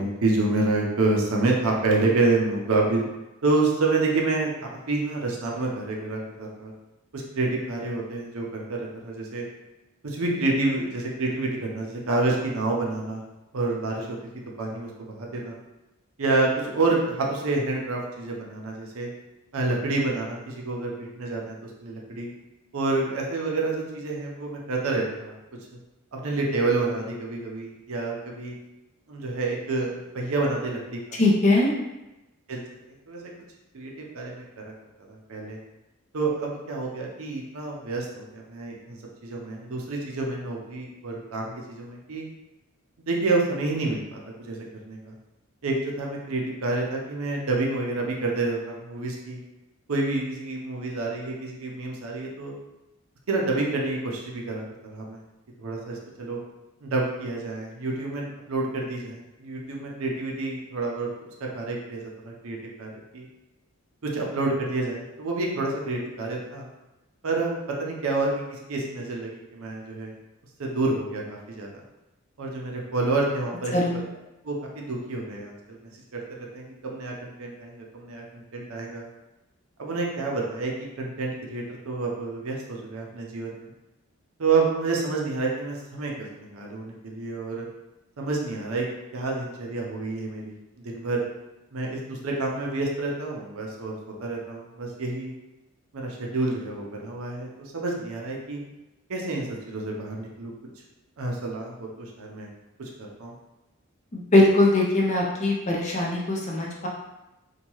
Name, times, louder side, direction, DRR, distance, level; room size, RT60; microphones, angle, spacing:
voice 1, 0.0-3.1 3.4-6.7 7.1-9.4 10.0-13.2 13.5-14.2 14.6-15.6 16.2-19.1 19.5-22.3 22.7-25.3 26.1-28.5 29.1-31.2 32.5-32.6 32.9-33.2 33.7-34.7 35.1-35.6 36.1-42.2 43.0-44.6 44.9-45.2 45.6-49.4 49.9-52.5 53.3-55.2 55.6-56.4 56.8-63.3 64.0-66.6 67.2-70.1 70.6-71.7 72.4-73.7 74.4-75.8 76.1-79.0 79.8-80.7 81.0-83.7 84.4-87.7 88.2-88.9 89.1-90.6 90.8-91.2 91.7-94.0 94.2-95.3 95.9-98.6 99.1-100.5 101.2-102.5 102.8-102.9 103.2-103.3, right 3 dB, 70° right, -1 dB, 0.6 m, -28 dB
voice 2, 31.1-31.7 73.7-74.0 104.1-106.9, left 2 dB, 30° left, -2 dB, 0.5 m, -21 dB
2.8 x 2.3 x 2.9 m, 0.98 s
head